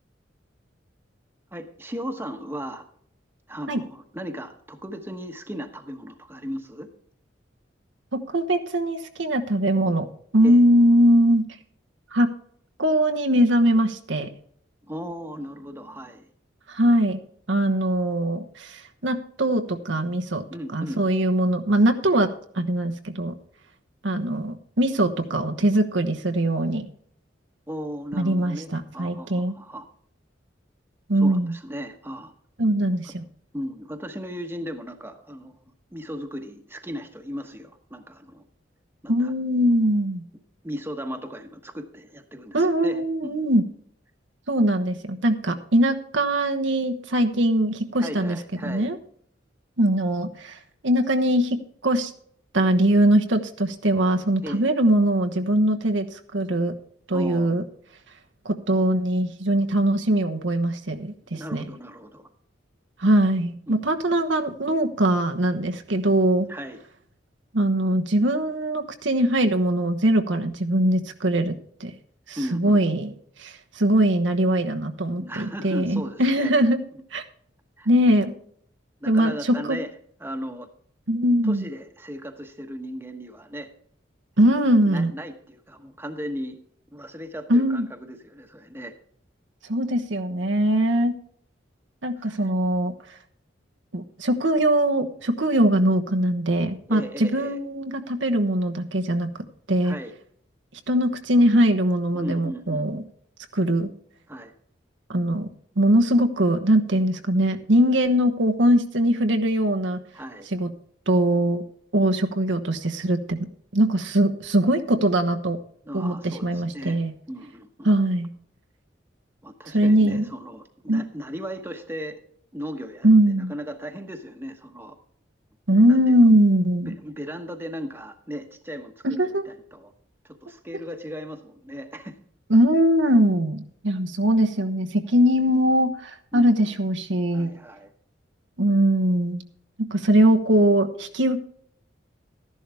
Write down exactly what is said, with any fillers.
はい、塩さんはあの、はい。何か特別に好きな食べ物とかあります？特別に好きな食べ物。うーええ。ん。発酵に目覚めまして、おー、なるほど。はい。はい。あの、納豆とか味噌うとかそうんうん。いうもの、まあ納豆はあれなんですけど、あの、味噌とかを手作りするようにおー、ななりるほどね。ました、あはは最近。はは。そうなんでうん。すね。あ、そうなんですよ。うん。私の友人でもなんか、あの、味噌作り好きな人いますよ。なんかあの、なうんだ、ん。味噌玉とかいうのを作ってやっていくんでうんすよね。うん。うんうん。そうなんですよ。なんか、田舎に最近引っ越はいはしたんですけどいはい。ね。あの、田舎に引っ越した理由の一つとしては、そのええ。食べるものを自分の手で作るといああ、うことに非常に楽しみを覚えましてでなるほど、すね。なるほど。はい。まあ、うん。パートナーが農家なんですけど、はい。あの、自分の口に入るものをゼロから自分で作れるって、うんすごうんい、すごいなりわいだなと思っていうん。そて。うですね。ねえ。で、まあ、なかなか食、ね、あの、う都市ん、で生活してる人間にはね、うもうな、ん、ないっていうか、もう完全に忘れちゃってる感うん、覚ですよね、それね。そうですよね。なんかその、職業、職業が農家なんで、ええ、まあ、自ええ、え分が食べるものだけじゃなくっえ、はて、い。人の口に入るものうんうんまでもうん。こう、作る。はい。あの、ものすごく、なんていうんですかね、人間のこう本質に触れるようなはい。仕事を職業としてするって、なんかす、すごいことだなと思ああ、そうでってしまいますね。して、うんうんうん。はい。まあ、そ確かにね、れに、その、な、なりわいとして農業やるってなかうん、なか大変ですよね。その、うなんていうの、ベ、ん。ベランダでなんかね、ちっちゃいもの作るみたいと、ちょっとスケールが違いますもんね。うん。いや、そうですよね。責任もうん。あるでしょうし、はいはい。うん。なんかそれをこう、引き受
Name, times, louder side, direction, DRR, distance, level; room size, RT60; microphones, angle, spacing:
voice 1, 1.5-2.8 3.5-6.9 10.4-10.6 14.8-16.3 20.5-21.1 27.7-29.9 31.1-32.3 33.0-33.1 33.5-35.6 35.9-38.4 39.0-39.3 40.6-43.5 48.0-48.9 54.4-54.6 57.1-57.6 61.3-62.3 63.7-63.8 66.5-66.8 72.4-73.0 75.2-76.5 77.8-77.9 79.0-79.9 80.2-80.7 81.4-83.7 84.8-86.6 86.9-88.9 92.2-92.5 96.9-97.6 99.8-100.1 102.1-103.1 104.3-104.5 110.1-110.5 115.8-117.0 117.3-118.0 119.4-122.2 122.5-123.1 123.5-125.0 125.9-126.2 126.9-129.9 130.2-132.2 136.3-136.6 137.3-137.9, equal, 10° right, 5 dB, 1.1 m, -36 dB
voice 2, 8.1-10.1 10.3-11.4 12.1-12.3 12.8-14.3 16.7-17.2 17.5-20.4 20.7-22.3 22.5-23.3 24.0-26.9 28.2-29.5 31.1-31.5 32.6-33.2 39.1-40.2 42.5-43.6 44.5-48.4 48.6-49.0 49.8-50.6 50.8-52.1 52.5-56.7 57.1-57.6 58.4-61.6 63.0-66.5 67.5-71.5 71.8-71.9 72.3-73.1 73.4-76.8 77.1-77.2 77.9-78.3 79.1-79.8 81.1-81.6 84.4-85.1 87.5-87.9 89.7-91.1 92.0-92.9 93.9-99.3 99.7-99.9 100.9-103.0 103.5-103.9 105.1-105.5 105.8-110.0 110.5-110.7 111.1-111.6 111.9-113.4 113.7-115.6 115.9-117.1 117.8-118.3 119.7-120.2 120.9-121.0 123.0-123.5 125.7-126.9 129.0-129.4 132.5-137.5 138.6-139.4 139.9-141.4, right 1 dB, 80° right, 5 dB, 1.2 m, -21 dB
13.5 x 11.0 x 3.5 m, 0.62 s
head